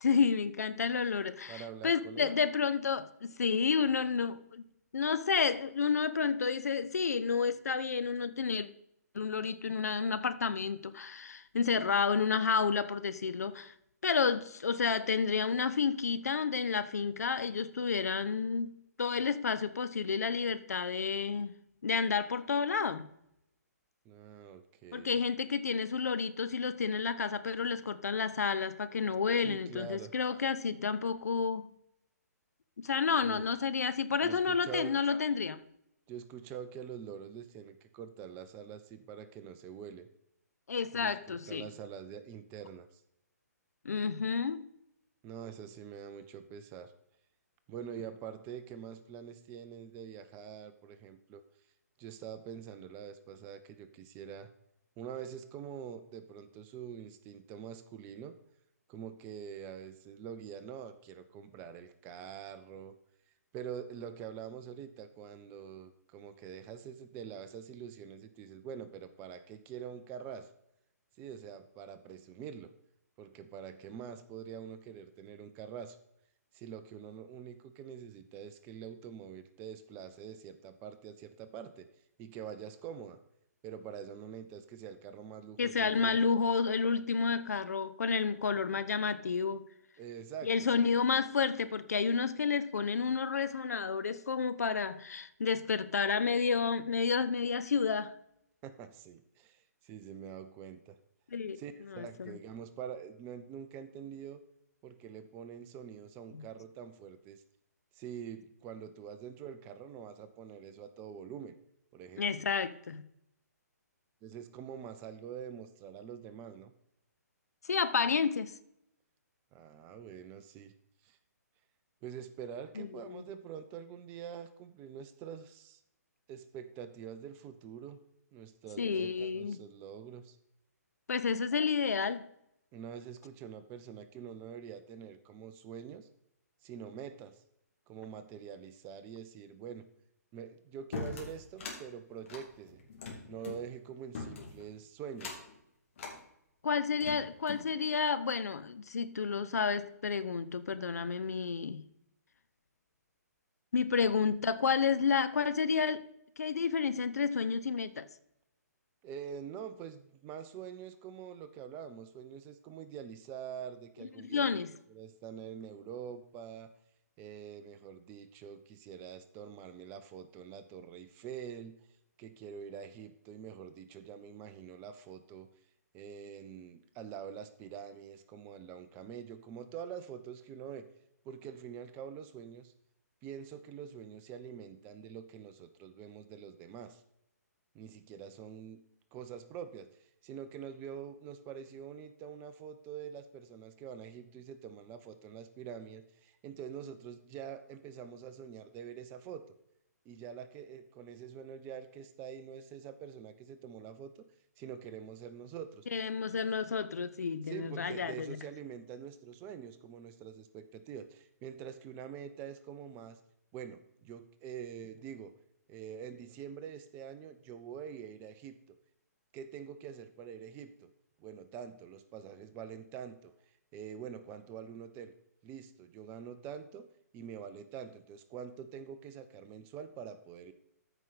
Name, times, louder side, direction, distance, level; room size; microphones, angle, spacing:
voice 1, 0.0-4.6 4.9-8.7 9.1-13.7 14.0-18.7 19.0-21.6 21.8-23.1 24.9-31.7 32.8-35.6 40.7-41.7 43.8-44.7 85.6-89.6 90.4-98.1 101.3-101.6 101.9-102.4 106.3-106.4 112.2-113.1 117.7-118.5 122.8-123.2 128.8-129.6 131.1-132.3 146.6-151.8 153.7-156.0 156.4-158.1 164.0-164.7 205.9-208.4, left 5 dB, 65° left, 0.7 m, -30 dB
voice 2, 1.5-2.4 24.0-25.2 29.4-30.1 33.2-33.5 34.2-34.9 36.1-40.1 40.9-43.0 45.2-46.9 47.7-51.4 52.0-54.5 55.0-58.3 58.9-62.9 63.5-70.5 71.2-72.7 73.2-76.0 76.5-81.9 82.2-83.2 83.6-86.3 90.0-90.8 98.6-100.9 101.5-104.4 104.8-107.4 107.9-111.6 111.9-112.4 114.2-116.7 119.5-120.7 121.0-121.2 122.0-125.8 126.3-128.0 128.3-130.4 132.7-136.1 136.6-137.4 137.9-139.9 140.3-142.8 143.3-145.4 159.0-164.5 164.9-166.7 167.2-171.8 172.2-175.5 175.9-180.9 181.2-182.7 183.2-187.0 187.7-188.8 189.1-199.4 200.0-204.1 204.6-205.9 207.5-213.2 213.5-215.3 215.7-218.8 219.3-220.9 221.2-223.3 223.7-225.1 225.4-226.9 227.1-230.5, right 8 dB, 20° right, 0.7 m, -45 dB
sound 1, 140.9-141.8 142.2-143.6 144.1-144.7 145.1-145.5 146.0-146.2 146.8-147.7, left 4 dB, 50° left, 2.6 m, -41 dB
14.0 x 5.6 x 4.2 m
figure-of-eight pair, 130°, 9 cm